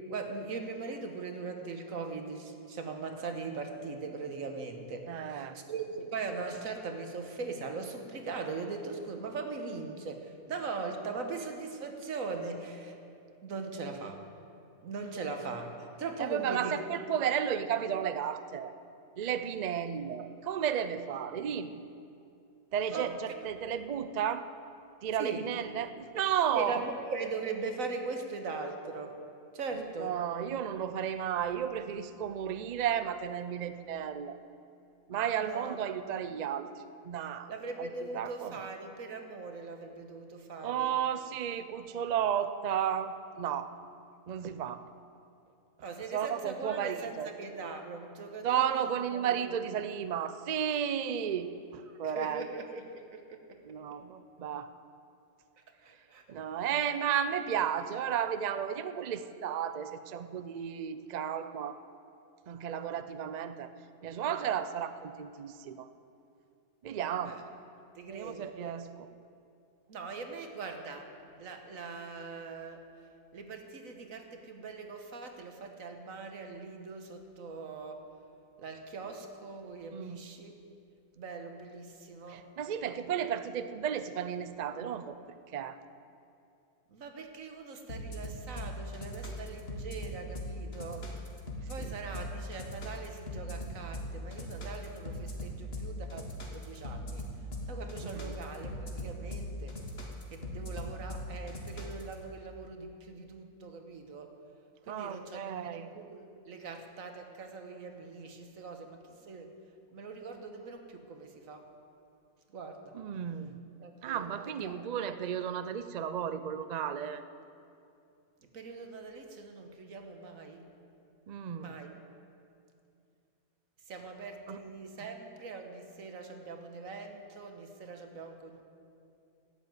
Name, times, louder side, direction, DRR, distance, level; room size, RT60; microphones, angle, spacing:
voice 1, 0.1-13.0 13.4-14.2 14.8-16.7 22.9-23.2 25.2-25.4 26.5-29.2 29.5-30.2 35.4-36.2 37.5-41.0 45.8-49.9 52.0-53.6 55.8-56.4 67.2-67.5 68.0-68.6 69.9-71.1 71.4-72.8 73.3-78.0 78.6-80.5 81.2-82.5 86.9-91.1 91.7-97.2 97.7-99.8 100.3-104.3 104.9-109.0 109.3-109.5 109.9-111.6 112.5-112.9 113.8-114.3 114.6-114.8 115.3-115.5 118.5-120.6 121.6-122.0 123.9-128.6, right 4 dB, 75° right, 5 dB, 1.6 m, -41 dB
voice 2, 5.1-5.6 16.2-18.7 19.2-21.8 22.7-24.5 25.0-26.8 29.7-34.4 35.1-36.7 37.0-37.5 37.8-38.6 40.6-43.7 44.3-44.8 46.1-47.3 48.4-52.7 53.6-54.7 56.3-61.8 62.5-63.7 64.0-65.9 66.8-67.4 68.1-69.1 79.9-80.2 82.3-85.2 85.5-85.8 91.8-91.9 98.0-98.3 104.9-105.9 112.9-113.6 114.0-117.2 121.3-121.8 124.5-124.6, right 9 dB, 60° right, 11 dB, 0.4 m, -33 dB
sound 1, 87.9-102.1, left 1 dB, 45° left, 1.9 m, -40 dB
12.5 x 8.3 x 9.3 m, 2.5 s
omnidirectional pair, 1.4 m